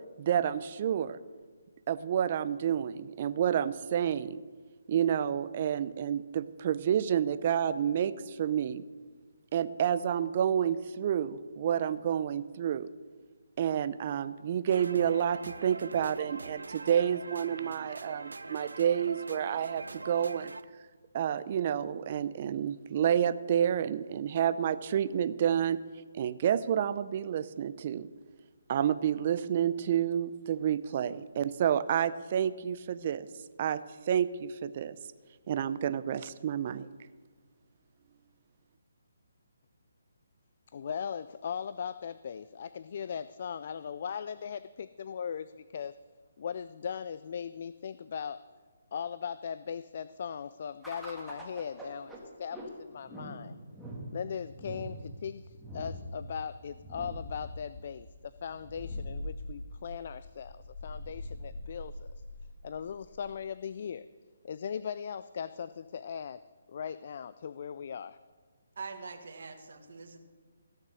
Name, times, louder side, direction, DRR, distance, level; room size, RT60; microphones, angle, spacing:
voice 1, 0.2-1.2 1.9-4.4 4.9-8.8 9.5-12.9 13.6-20.5 21.1-25.8 26.2-28.1 28.7-33.3 33.6-33.8 34.1-35.0 35.5-36.9, right 9 dB, 40° right, 15 dB, 0.5 m, -29 dB
sound 1, 14.7-20.6, right 3 dB, 85° right, 0.6 m, -43 dB
voice 2, 40.7-45.9 46.4-48.4 48.9-53.5 54.1-62.1 62.6-64.1 64.4-66.4 66.7-68.2, left 7 dB, 50° left, 15 dB, 0.3 m, -39 dB
sound 2, 50.8-63.4, left 1 dB, ahead, 1.8 m, -43 dB
voice 3, 68.8-70.2, right 4 dB, 60° right, 5 dB, 1.5 m, -43 dB
16.0 x 6.7 x 6.4 m, 1.5 s
hypercardioid pair, 155°, 0 cm